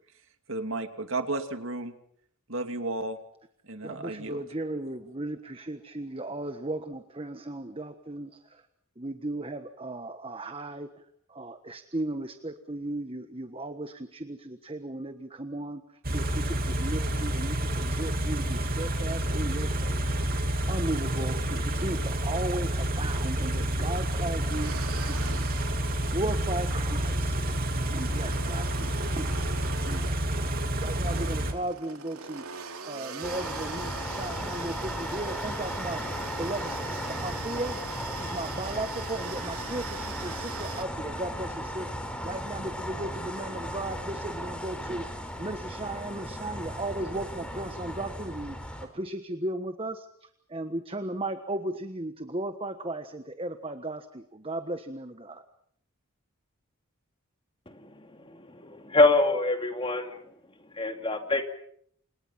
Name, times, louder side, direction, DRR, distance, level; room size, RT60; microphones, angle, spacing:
voice 1, 0.5-1.9 2.5-3.2 3.7-4.4, right 2 dB, 60° right, 7 dB, 2.7 m, -33 dB
voice 2, 3.8-8.3 9.0-10.9 11.3-15.8 16.1-20.0 20.7-24.7 25.0-25.4 25.8-27.4 27.9-29.5 29.8-30.2 30.8-32.4 32.8-36.0 36.4-37.8 38.1-41.9 42.2-45.1 45.4-48.6 48.9-50.1 50.5-55.4, right 1 dB, 25° right, 9 dB, 1.3 m, -36 dB
Car / Idling, 16.0-31.5, right 1 dB, 40° right, 3.2 m, -29 dB
ice drill motor chainsaw drilling nearby, 24.5-40.8, right 5 dB, 80° right, 3.0 m, -42 dB
sound 1, 33.2-48.9, equal, 5° left, 4.2 m, -36 dB
voice 3, 58.6-60.2 60.8-61.4, left 2 dB, 25° left, 6 dB, 2.6 m, -24 dB
29.5 x 27.5 x 5.9 m, 0.66 s
head